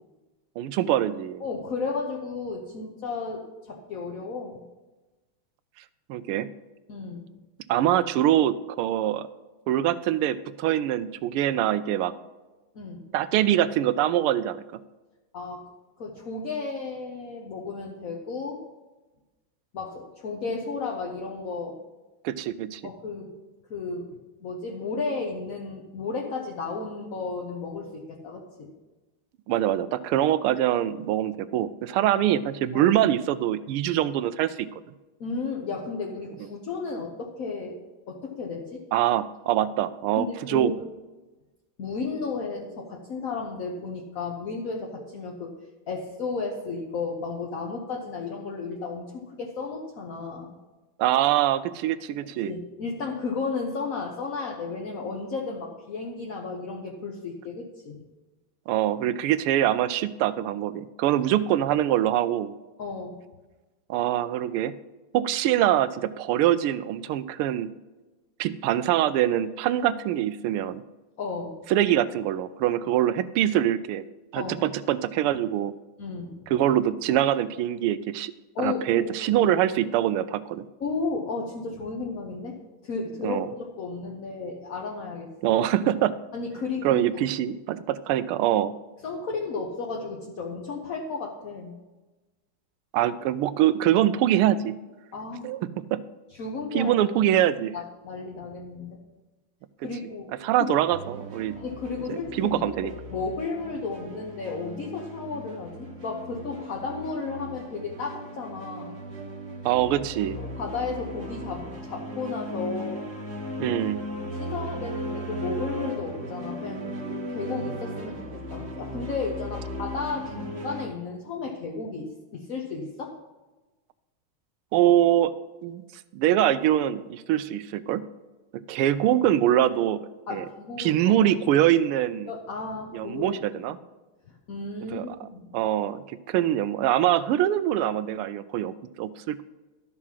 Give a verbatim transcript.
엄청 빠르지. 어, 그래가지고 진짜 잡기 어려워. 그러게. 음. 아마 주로 그 돌 같은 데 붙어 있는 조개나 이게 막 음. 따개비 같은 거 따먹어야 되지 않을까? 아, 그 조개 먹으면 되고, 막 조개 소라 막 이런 거, 그치, 그치. 어, 그, 그, 뭐지? 모래에 있는, 모래까지 나온 거는 먹을 수 있겠다, 그치? 맞아, 맞아. 딱 그런 것까지만 먹으면 되고. 사람이 사실 어. 물만 있어도 이 주 정도는 살 수 있거든. 음, 야, 근데 우리 구조는 어떻게, 어떻게 되지? 아, 아, 맞다. 어, 근데 구조. 그 무인도에서 갇힌 사람들 보니까 무인도에서 갇히면 그 에스오에스 이거 막 뭐 나뭇가지나 이런 걸로 일단 엄청 크게 써놓잖아. 아, 그치, 그치, 그치. 그치? 일단 그거는 써놔, 써놔야 돼. 왜냐면 언제든 막 비행기나 막 이런 게 볼 수 있게, 그치? 어, 그래, 그게 제일 아마 쉽다, 그 방법이. 그거는 무조건 하는 걸로 하고. 어, 아, 그러게. 혹시나 진짜 버려진 엄청 큰 빛 반사가 되는 판 같은 게 있으면, 어, 쓰레기 같은 걸로. 그러면 그걸로 햇빛을 이렇게 어, 반짝반짝반짝 해가지고, 음. 그걸로도 지나가는 비행기에 이렇게 시, 아, 오, 배에 신호를 할 수 있다고 내가 봤거든. 오, 어, 진짜 좋은 생각인데? 들, 들어본 어, 적도 없는데 알아놔야겠어. 어. 아니, 그럼 이게 그리고 빛이 반짝반짝하니까, 어. 선크림도 없어가지고 진짜 엄청 탈 것 같아. 아, 그, 뭐, 그, 그건 포기해야지. 아, 죽으면 피부는 포기해야지. 나, 난리 나겠는데. 그치. 아, 그리고, 살아 돌아가서 우리 아니, 그리고 이제 피부과 가면 솔직히 되니까. 먹을 물도 없는데 어디서 샤워를 하지? 막 그 또 바닷물을 하면 되게 따갑잖아. 아, 어, 그치. 바다에서 고기 잡, 잡고 나서 음. 씻어야 되는데 그 먹을 물도 없잖아. 그냥 계곡 있었으면 좋겠다. 야, 근데 있잖아, 바다 중간에 있는 섬에 계곡이 있, 있을 수 있어? 어, 내가 알기로는 있을 수 있을걸? 계곡은 몰라도, 아, 이렇게 계곡은, 빗물이 고여있는 어, 아, 연못이라 해야 그거? 되나? 그래서, 아, 음. 어, 이렇게 큰 연못. 아마 흐르는 물은 아마 내가 알기로 거의 없, 없을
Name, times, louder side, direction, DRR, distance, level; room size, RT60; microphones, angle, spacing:
voice 1, 0.6-1.4 6.1-6.5 7.7-9.3 9.7-12.1 13.1-14.6 22.2-22.8 29.5-34.7 38.9-40.7 51.0-52.5 58.7-62.5 63.9-64.7 65.1-67.7 68.4-70.8 71.7-74.0 74.3-75.7 76.5-78.3 78.6-80.6 83.2-83.5 85.4-86.1 86.8-88.7 92.9-94.8 95.4-96.0 96.7-97.7 100.4-101.6 102.1-102.9 109.6-110.4 113.6-114.0 124.7-125.3 125.6-125.8 126.1-128.0 128.5-130.0 130.3-130.4 130.8-132.3 132.9-133.8 134.9-139.4, right 12 dB, 85° right, 15 dB, 1.5 m, -24 dB
voice 2, 1.4-4.6 6.9-7.3 12.7-13.0 15.3-15.6 16.0-18.6 19.7-21.8 22.8-23.3 23.7-24.1 24.4-28.7 32.7-32.9 35.2-37.8 38.1-38.8 40.2-40.8 41.8-45.5 45.9-50.6 52.2-58.0 62.8-63.2 71.2-71.6 74.3-74.6 76.0-76.4 78.5-79.5 80.8-82.6 82.8-85.3 86.3-87.2 89.0-91.7 95.1-95.5 96.3-97.0 97.7-99.0 99.8-100.3 100.6-100.7 101.6-109.0 110.5-113.1 114.4-116.8 117.3-123.1 130.3-131.2 132.3-133.4 134.3-135.6, left 4 dB, 50° left, 0 dB, 1.2 m, -33 dB
sound 1, 100.9-120.9, equal, 40° right, 1.0 m, -37 dB
12.5 x 6.1 x 5.7 m, 1.2 s
omnidirectional pair, 2.4 m